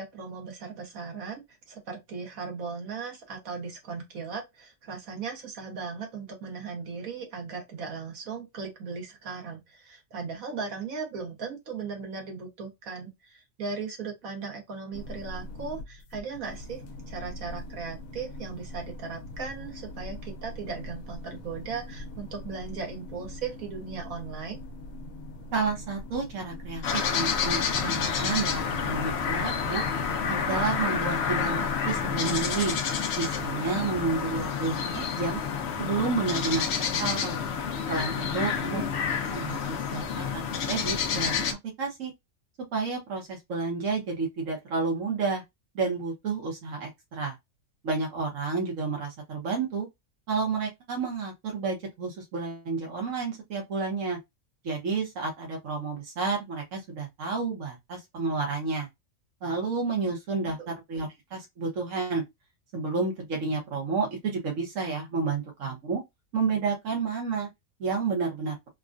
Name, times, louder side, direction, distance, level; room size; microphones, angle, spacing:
voice 1, 0.0-24.6 38.6-38.9 60.6-60.7, right 5 dB, 90° right, 1.6 m, -37 dB
sound 1, 14.9-32.7, left 1 dB, 80° left, 1.1 m, -42 dB
voice 2, 25.5-29.8 30.3-32.7 33.2-35.4 35.8-37.4 37.9-38.8 39.3-40.3 40.6-42.1 42.7-45.4 45.7-47.3 47.8-49.9 50.3-54.2 54.6-58.9 59.4-62.2 62.7-66.0 66.3-67.5 67.8-68.5, right 4 dB, 75° right, 1.4 m, -30 dB
sound 2, 26.8-41.5, left 6 dB, 60° left, 0.8 m, -29 dB
3.7 x 2.3 x 2.4 m
omnidirectional pair, 1.4 m